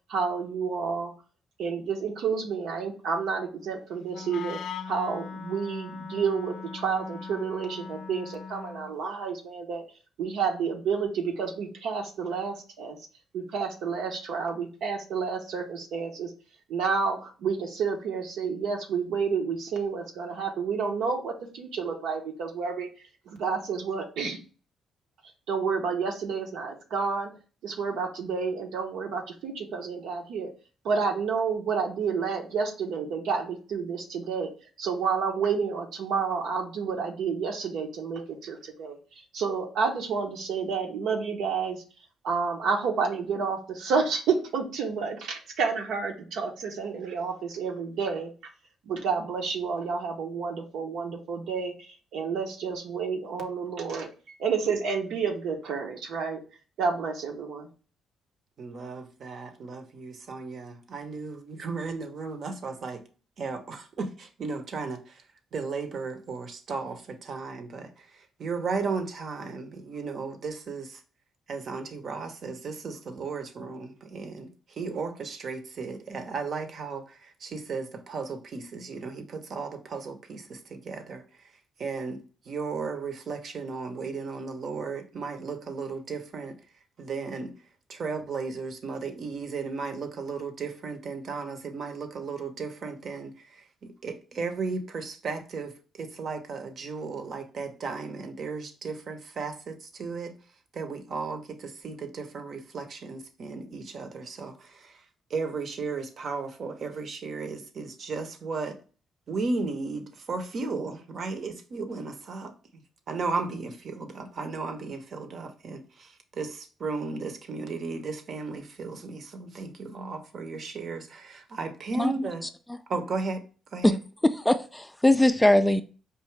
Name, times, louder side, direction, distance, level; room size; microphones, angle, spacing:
voice 1, 0.1-1.1 1.6-4.6 4.9-9.8 10.2-13.0 13.3-16.3 16.7-22.9 23.3-24.4 25.5-27.3 27.6-30.5 30.8-34.5 34.8-39.0 39.3-41.8 42.2-48.3 48.8-56.4 56.8-57.7, right 5 dB, 80° right, 0.9 m, -30 dB
Wind instrument woodwind instrument, 4.1-8.9, left 5 dB, 75° left, 0.5 m, -39 dB
voice 2, 58.6-63.0 63.4-65.2 65.5-71.0 71.5-81.5 81.8-86.6 87.0-87.6 87.9-100.3 100.7-105.0 105.3-108.8 109.3-112.5 113.1-122.4 122.9-123.4 123.7-124.0, right 4 dB, 55° right, 0.8 m, -35 dB
voice 3, 124.2-125.8, left 1 dB, 5° left, 0.3 m, -21 dB
4.7 x 2.6 x 3.2 m
cardioid pair, 90°, 0 cm